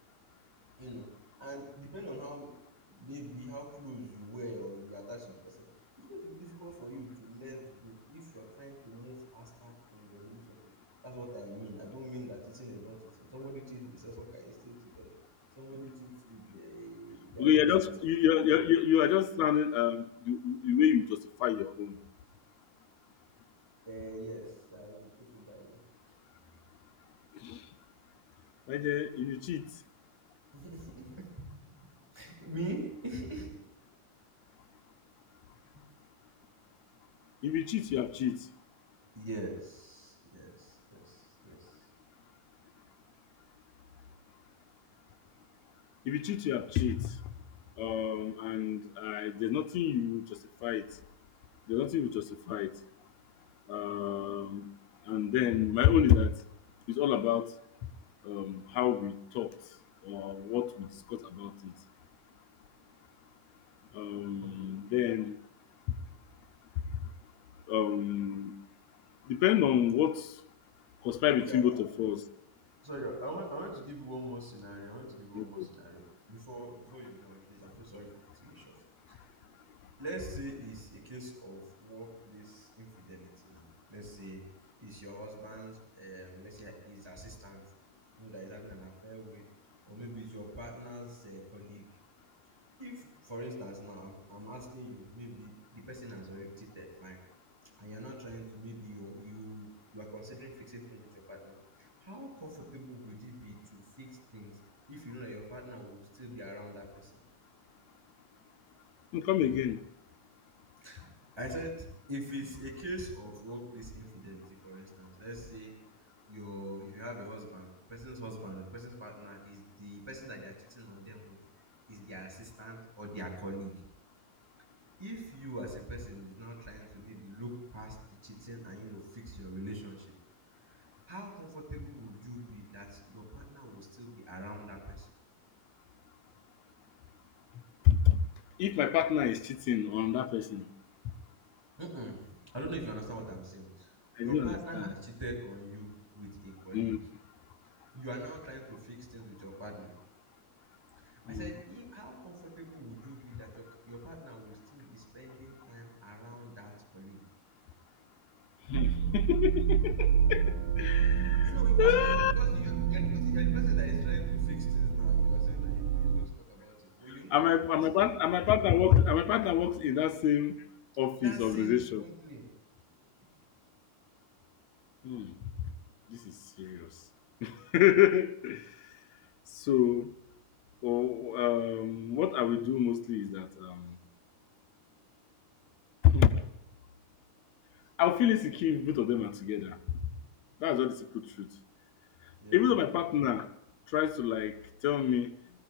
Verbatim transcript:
you know, and depending on how maybe how close you were or you were attached to the person, it's going to be difficult for you to let go if you are trying to move faster in your relationship. That's what I mean. I don't mean that cheating is not cheating. Somebody cheats because okay, he's still cheated. Somebody cheats if uh, they are Okay, you're just innocent. you you you you you are just sounding um the, the way you justify your own. Uh, yes, I will put it that way. My dear, if you cheat, Me? if you cheat, you have cheat. Yes, yes, yes, yes. If you cheat, you have cheat. Um, and uh, there's nothing you justify it. There's nothing you justify it. Um, and then my own is that it's all about um, how we talked or what we discussed about it. Um, then um, depending on what conspired between both Okay. of us. Sorry, I want, I want to give you one more scenario. I want to give one more scenario before before you go. Please, I'm so sorry for cutting you short. Let's say it's a case of workplace infidelity now. Let's say it's your husband's, um, let's say his assistant, you know, that is having an affair with, or maybe it's your partner's uh, colleague. If, for instance, now I'm asking you, maybe the person has already cheated, fine, and you're not trying to, maybe you you you are considering fixing things with your partner. How comfortable would it be to fix things if you know that your partner will still be around that person? No, come again. I said, if it's a case of workplace infidelity, for instance, let's say you if you have a husband, the person's husband, or the person's partner is the person that they are cheating on them with is their assistant or their colleague. If you as a person is now trying to maybe look past the cheating and you know fix your relationship, how comfortable would you be that your partner will still be around that person? If my partner is cheating on that person, Mm-mm. I don't know if you understand what I'm saying. I do Your partner understand. has cheated on you with a colleague. Mm. You are now trying to fix things with your partner. I said, Mm. if, how comfortable would you be that your, your partner will still be spending time around that colleague? You know, I mean, because you, you're, the person, you're the person that is trying to fix things now. You are saying that you, you don't talk about it, but you know And my, that and my, this part, and my partner works and my partner works in that same office that same organization. company. Hmm. This is serious. So, or, um, what I will do mostly is that um, I'll feel insecure if both of them are together. That's just the simple truth. Even though my Yeah. partner tries to like tell me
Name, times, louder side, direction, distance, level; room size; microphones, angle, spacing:
voice 1, 0.8-1.1 1.4-2.5 2.9-5.6 6.0-10.6 11.0-15.1 15.6-18.1 18.4-18.5 23.8-25.8 30.5-33.7 35.7-35.8 39.1-41.8 64.4-64.7 71.4-71.8 72.8-78.7 79.1-79.2 80.0-84.4 84.8-87.6 88.2-89.4 89.9-91.9 92.8-97.2 97.8-104.6 104.9-107.1 110.8-115.8 116.3-121.4 121.9-123.7 125.0-128.0 128.2-130.1 130.6-135.1 141.8-147.0 147.9-149.9 151.0-157.2 161.3-167.5 167.7-168.1 171.2-172.4 192.4-192.7, right 1 dB, 5° right, 6.4 m, -44 dB
voice 2, 17.4-22.0 27.3-27.7 28.7-29.7 37.4-38.5 46.0-47.2 47.8-50.9 51.7-52.7 53.7-54.7 55.1-56.4 56.9-57.6 58.2-59.6 60.0-61.7 63.9-65.4 65.9-66.0 66.9-67.1 67.7-68.6 69.2-70.4 71.0-72.3 75.3-75.7 109.1-109.8 137.8-138.2 138.6-140.7 144.2-144.9 146.7-147.0 151.3-151.5 158.7-161.5 161.8-162.3 167.3-170.6 171.0-172.0 175.0-175.7 176.1-176.9 177.4-178.8 179.5-180.1 180.8-184.0 186.0-186.4 188.0-190.0 190.6-191.5 192.5-193.5 193.9-195.3, left 11 dB, 75° left, 1.6 m, -29 dB
sound 1, 158.7-166.3, right 8 dB, 80° right, 2.5 m, -27 dB
29.5 x 19.5 x 2.4 m
omnidirectional pair, 3.9 m